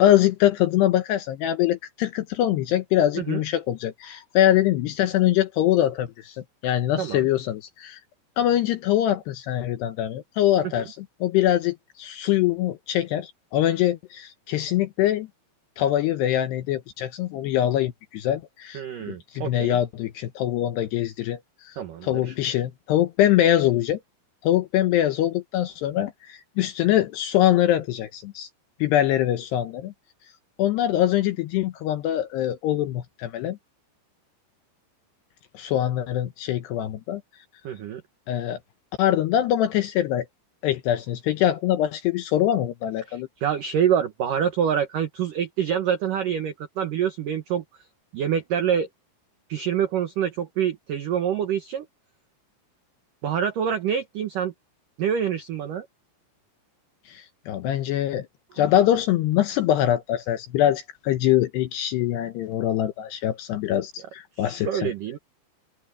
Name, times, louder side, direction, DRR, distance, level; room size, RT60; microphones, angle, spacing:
voice 1, 0.0-6.4 6.6-8.0 8.4-15.3 15.8-21.7 22.0-24.0 24.4-28.5 28.8-29.9 30.6-33.6 35.5-37.2 38.3-38.6 39.0-40.3 40.6-43.3 57.1-58.3 58.6-64.9, left 12 dB, 75° left, 2.6 m, -23 dB
voice 2, 18.7-19.8 21.8-22.4 37.6-38.0 43.1-47.6 48.1-48.9 49.5-51.9 53.2-54.5 55.0-55.9 64.4-65.2, right 8 dB, 90° right, 1.9 m, -26 dB
open air
omnidirectional pair, 5.8 m